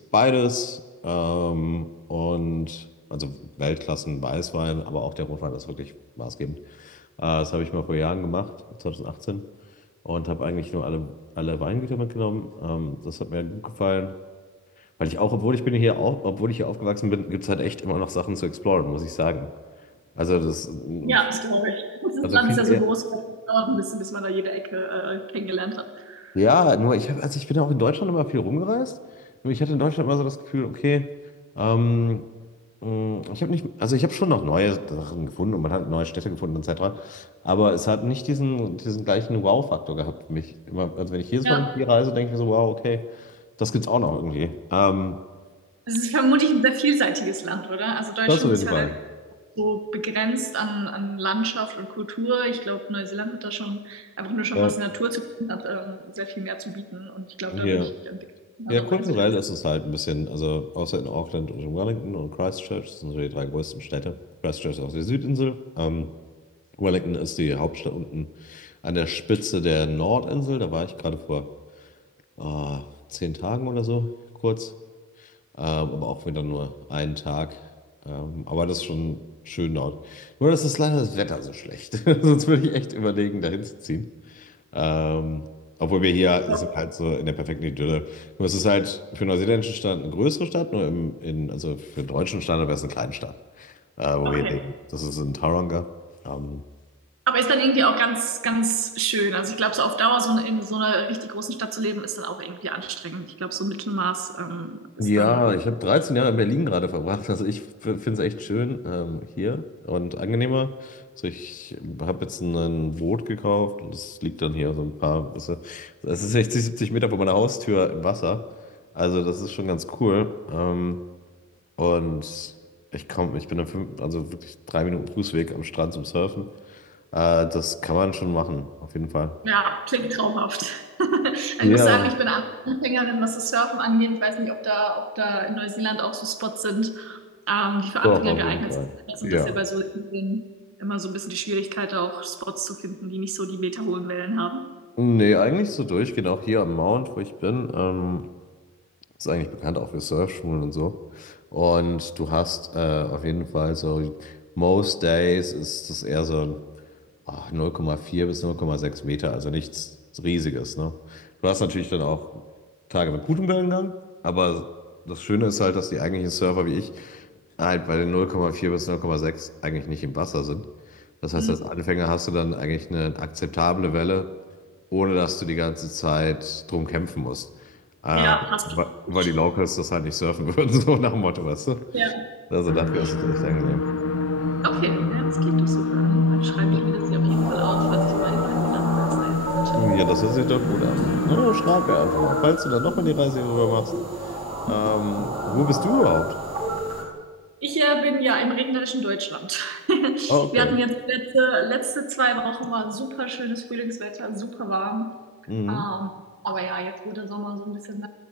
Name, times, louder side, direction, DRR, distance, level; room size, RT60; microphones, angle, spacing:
voice 1, 0.1-2.9 3.1-5.9 6.2-8.5 8.8-9.4 10.0-14.1 15.0-19.5 20.2-21.2 22.2-22.8 26.3-28.9 29.4-31.1 31.6-32.2 32.8-43.3 43.6-45.2 48.3-48.9 54.5-54.7 57.5-57.9 58.7-64.2 64.4-66.1 66.8-71.5 72.4-72.8 73.1-74.1 74.4-74.7 75.6-77.6 78.1-79.2 79.5-84.1 84.3-85.4 85.8-95.9 96.2-96.6 105.0-118.4 118.9-121.0 121.8-122.5 122.9-126.8 127.1-128.7 128.9-129.3 131.6-132.1 138.0-138.9 139.2-139.6 145.0-148.3 149.2-156.6 157.3-162.3 162.9-163.9 164.2-164.7 165.1-167.2 167.6-170.6 171.2-174.3 174.9-177.5 178.0-178.4 178.7-181.8 182.5-183.8 186.7-186.8 189.8-193.9 194.2-194.3 194.6-196.4 200.3-200.7 205.5-205.9, left 3 dB, 40° left, 15 dB, 0.7 m, -24 dB
voice 2, 21.0-23.0 23.5-26.3 41.4-41.7 45.9-48.9 49.6-58.2 58.6-59.1 86.5-86.6 94.2-94.6 97.3-105.4 129.4-137.2 137.5-138.7 139.1-140.4 140.8-144.6 171.4-171.6 178.1-178.8 179.1-179.3 181.9-182.3 184.6-189.6 197.6-205.1 205.7-206.1 206.4-208.1, right 3 dB, 85° right, 9 dB, 1.4 m, -25 dB
sound 1, 182.7-192.6, left 3 dB, 90° left, 0.6 m, -24 dB
sound 2, 187.3-197.0, right 1 dB, 25° right, 5.5 m, -27 dB
27.0 x 13.5 x 9.3 m, 1.5 s
head